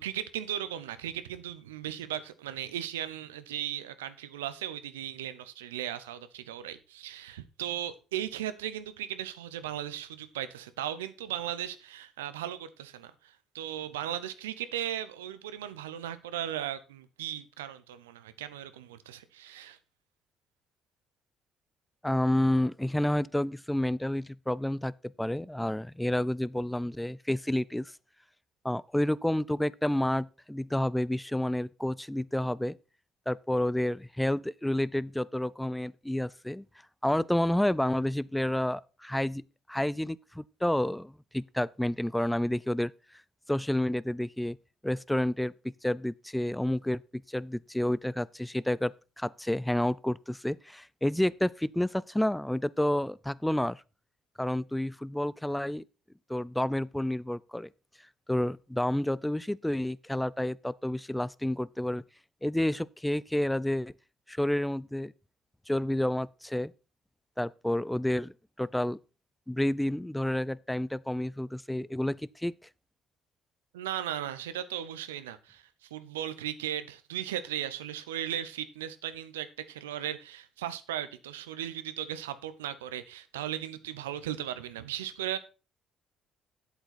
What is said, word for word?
Cricket কিন্তু এরকম না, ক্রিকেট কিন্তু বেশিরভাগ মানে এশিয়ান যেই কান্ট্রিগুলো আছে ওইদিকে ইংল্যান্ড, অস্ট্রেলিয়া, সাউথ আফ্রিকা ওরাই। তো এই ক্ষেত্রে কিন্তু ক্রিকেটে সহজে বাংলাদেশ সুযোগ পাইতেছে, তাও কিন্তু বাংলাদেশ আহ, ভালো করতেছে না। তো বাংলাদেশ ক্রিকেটে ওই পরিমাণ ভালো না করার আহ, উম, কি কারণ তোর মনে হয়, কেন এরকম করতেছে? আম, এখানে হয়তো কিছু মেন্টালিটির প্রবলেম থাকতে পারে। আর এর আগে যে বললাম যে ফেসিলিটিস, ওইরকম তোকে একটা মাঠ দিতে হবে, বিশ্বমানের কোচ দিতে হবে, তারপর ওদের হেলথ রিলেটেড যত রকমের ই আছে। আমার তো মনে হয় বাংলাদেশি প্লেয়াররা হাইজিনিক ফুডটাও ঠিকঠাক মেনটেন করে না। আমি দেখি ওদের সোশ্যাল মিডিয়াতে দেখি রেস্টুরেন্টের পিকচার দিচ্ছে, অমুকের পিকচার দিচ্ছে, ওইটা খাচ্ছে সেটা খা- খাচ্ছে, হ্যাং আউট করতেছে। এই যে একটা ফিটনেস আছে না, ওইটা তো থাকলো না আর। কারণ তুই ফুটবল খেলাই তোর দমের উপর নির্ভর করে। তোর দম যত বেশি তুই খেলাটায় তত বেশি লাস্টিং করতে পারবি। এই যে এসব খেয়ে খেয়ে এরা যে শরীরের মধ্যে চর্বি জমাচ্ছে, তারপর ওদের টোটাল ব্রিদ ইন ধরে রাখার টাইমটা কমিয়ে ফেলতেছে, এগুলা কি ঠিক? না না না, সেটা তো অবশ্যই না। ফুটবল ক্রিকেট দুই ক্ষেত্রেই আসলে শরীরের ফিটনেসটা কিন্তু একটা খেলোয়াড়ের ফার্স্ট প্রায়োরিটি। তো শরীর যদি তোকে সাপোর্ট না করে তাহলে কিন্তু তুই ভালো খেলতে পারবি না, বিশেষ করে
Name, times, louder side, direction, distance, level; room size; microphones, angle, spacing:
voice 1, 0.0-19.8 73.7-85.4, right 11 dB, 90° right, 0.6 m, -37 dB
voice 2, 22.0-24.9 25.2-27.9 28.6-32.8 33.3-36.6 37.0-39.4 39.7-42.9 43.5-44.6 44.8-47.0 47.3-53.8 54.4-55.8 56.3-57.7 58.3-62.0 62.4-63.9 64.3-65.1 65.7-66.7 67.4-69.0 69.5-72.5, left 1 dB, 5° left, 0.4 m, -30 dB
8.1 x 8.0 x 4.2 m
hypercardioid pair, 55°, 0 cm